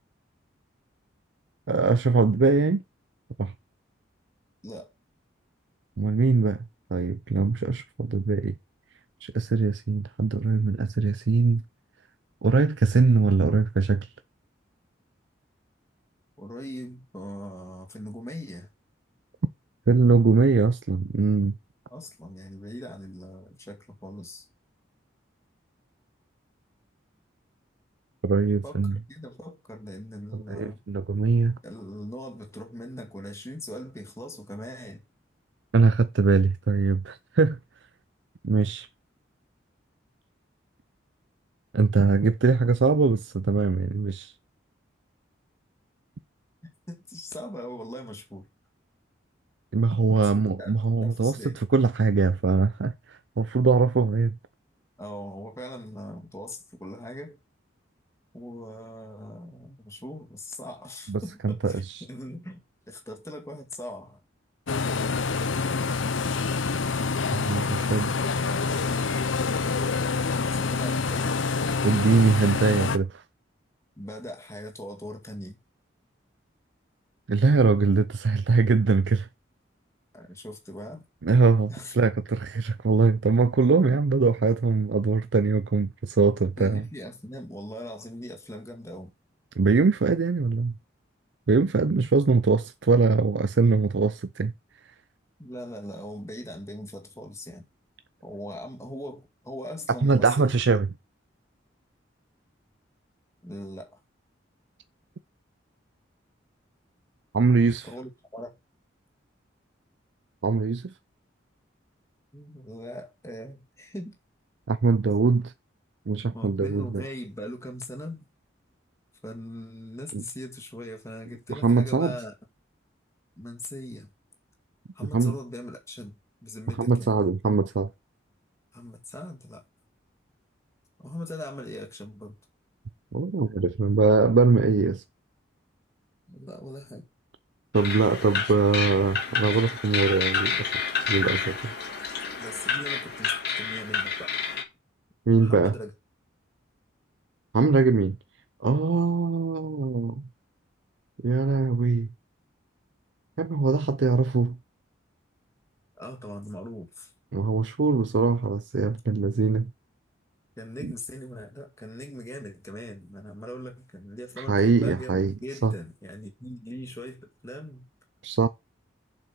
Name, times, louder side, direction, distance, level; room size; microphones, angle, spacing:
voice 1, 1.7-2.8 3.4-3.5 6.0-6.6 6.9-8.5 9.2-11.6 12.4-14.1 19.9-21.6 28.2-29.0 30.5-31.6 35.7-37.6 38.4-38.9 41.7-44.3 49.7-54.4 61.1-62.0 67.3-68.1 71.8-73.2 77.3-79.3 81.2-86.8 89.6-90.7 91.5-94.5 100.0-100.9 107.3-107.9 110.4-110.9 114.7-115.5 116.1-117.0 120.1-120.2 121.5-122.2 125.1-125.3 126.8-127.9 133.1-135.0 137.7-141.6 145.3-145.7 147.5-148.2 148.6-150.3 151.2-152.1 153.4-154.6 157.3-159.7 160.8-160.9 164.4-165.3 165.6-165.7 168.2-168.5, right 4 dB, 70° right, 0.5 m, -22 dB
voice 2, 16.4-18.7 21.9-24.5 28.6-28.8 29.1-30.8 31.6-35.0 46.9-48.5 50.3-51.6 55.0-57.4 58.3-62.6 62.9-64.2 70.4-71.4 74.0-75.6 80.1-81.0 81.7-82.0 86.6-89.1 95.4-97.7 98.2-100.5 103.4-103.9 107.8-108.6 112.3-114.2 116.3-118.3 119.2-122.3 123.4-124.1 124.9-126.1 126.4-127.2 128.7-129.6 131.0-132.4 136.3-137.0 142.4-144.3 145.3-145.9 156.0-157.1 160.6-167.9, equal, 15° left, 2.0 m, -40 dB
sound 1, 64.7-73.0, left 4 dB, 85° left, 0.8 m, -27 dB
sound 2, 137.7-144.6, left 6 dB, 55° left, 2.0 m, -29 dB
7.4 x 5.6 x 5.8 m
head